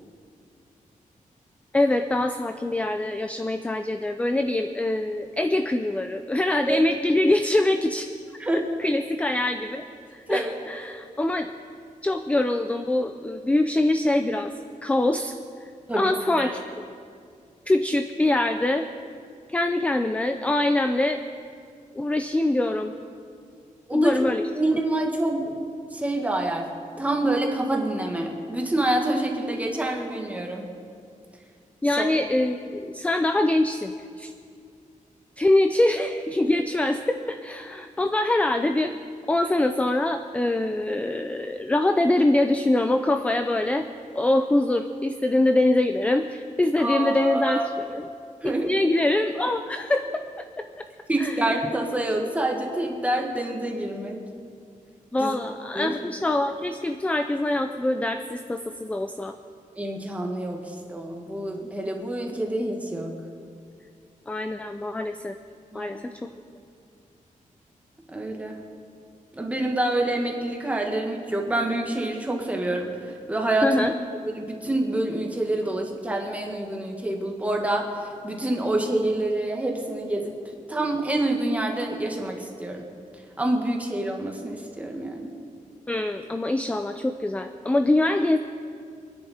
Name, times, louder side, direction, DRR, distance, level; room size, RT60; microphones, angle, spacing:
voice 1, 1.7-8.1 8.8-9.8 10.1-11.5 12.0-14.5 14.8-15.3 15.9-16.6 17.7-18.9 19.5-21.2 22.0-22.9 23.9-24.4 31.8-34.3 35.4-38.9 39.3-43.9 44.1-48.0 48.6-50.1 50.4-50.5 51.2-51.4 55.1-59.3 64.3-65.4 65.7-66.3 73.6-73.9 85.9-88.4, left 1 dB, 10° left, 7 dB, 0.4 m, -24 dB
voice 2, 15.9-16.5 23.9-25.6 25.9-26.7 27.0-30.7 31.9-32.1 46.8-47.7 48.4-48.7 51.1-54.2 55.2-55.4 55.7-55.9 59.8-63.2 65.7-66.0 68.1-68.6 69.3-73.8 74.3-80.4 80.7-82.9 83.4-85.3, right 1 dB, 10° right, 0 dB, 1.7 m, -27 dB
26.5 x 10.0 x 4.3 m, 2.3 s
wide cardioid pair, 170°, 14 cm